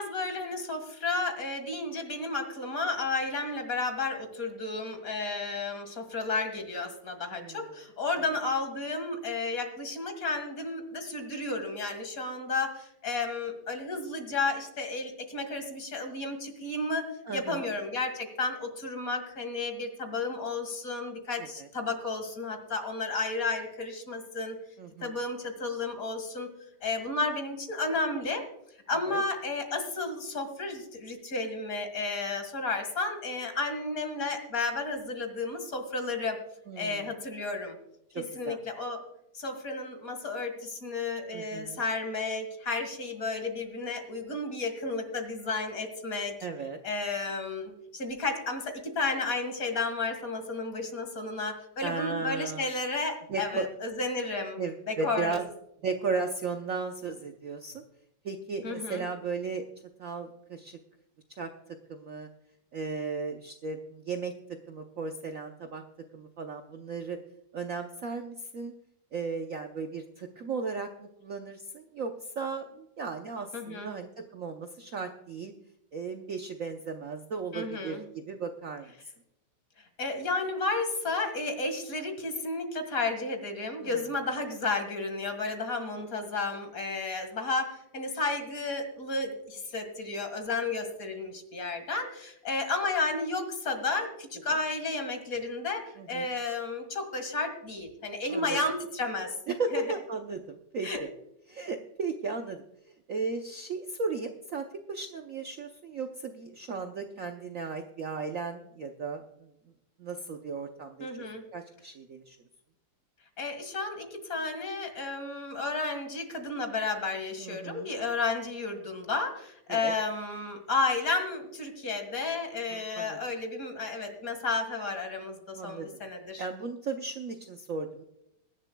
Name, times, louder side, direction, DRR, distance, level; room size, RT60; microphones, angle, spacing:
voice 1, 0.0-17.1 17.3-24.6 25.0-26.5 26.8-28.4 28.9-36.4 36.8-37.8 38.1-39.0 39.3-46.3 46.8-54.6 54.9-55.4 58.6-59.0 73.5-73.9 77.5-78.0 80.0-99.3 99.7-99.8 100.8-101.0 111.0-111.4 113.4-126.4, left 3 dB, 45° left, 6 dB, 2.2 m, -32 dB
voice 2, 7.3-7.7 17.3-17.7 21.4-21.7 24.8-25.1 29.1-29.2 36.7-37.1 38.1-38.6 41.3-41.8 46.4-46.8 51.8-52.6 53.3-53.7 54.6-55.5 55.8-57.8 58.2-59.6 60.0-60.8 61.4-61.5 61.9-62.3 62.7-64.3 64.7-65.8 66.1-67.2 67.5-68.7 69.1-75.5 75.9-78.9 83.8-84.0 94.5-94.6 96.0-96.3 98.3-98.6 99.5-101.1 101.5-102.6 103.1-109.5 110.0-111.1 111.5-112.4 117.4-117.9 119.7-119.9 122.7-123.2 125.6-125.9 126.4-128.0, right 4 dB, 60° right, 5 dB, 0.9 m, -35 dB
22.0 x 11.0 x 2.2 m, 0.83 s
omnidirectional pair, 2.2 m